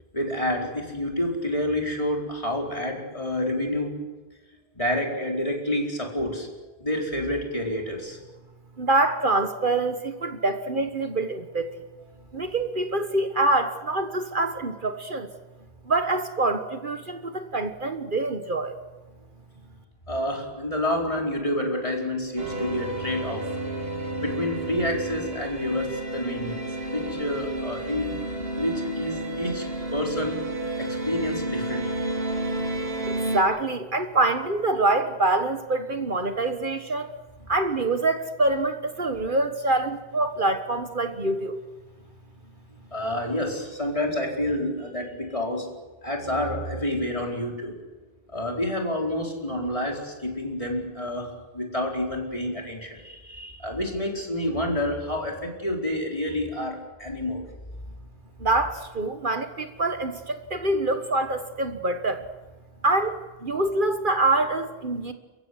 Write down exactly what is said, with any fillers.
with ads. If YouTube clearly showed how ad uh, revenue direct, uh, directly supports their favorite creators. That transparency could definitely build empathy, making people see ads not just as interruptions but as contribution to the content they enjoy. Uh, in the long run, YouTube advertisement seems to be a trade-off between free access and viewers' convenience, which uh, uh, in which is each person experience differently. Exactly, and finding the right balance between monetization and user experiment is a real challenge for platforms like YouTube. Uh, yes, sometimes I feel uh, that because ads are everywhere on YouTube, uh, we have almost normalized skipping them uh, without even paying attention, uh, which makes me wonder how effective they really are anymore. That's true. Many people instinctively look for the skip button, and useless the ad is engaging.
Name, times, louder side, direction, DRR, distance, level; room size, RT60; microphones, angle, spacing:
voice 1, 0.1-4.0 4.8-6.5 6.8-8.2 20.1-23.4 24.2-26.6 26.9-28.1 28.6-29.6 29.9-30.4 30.8-32.0 42.9-45.7 46.0-47.8 48.3-57.4, left 1 dB, 35° left, 0 dB, 4.7 m, -28 dB
voice 2, 8.8-11.7 12.3-15.3 15.8-18.8 33.1-37.1 37.5-41.6 58.4-62.2 62.8-65.1, right 2 dB, 55° right, 8 dB, 1.6 m, -25 dB
sound 1, 22.4-33.4, right 1 dB, 75° right, 3.5 m, -31 dB
30.0 x 15.5 x 9.6 m, 1.2 s
omnidirectional pair, 1.0 m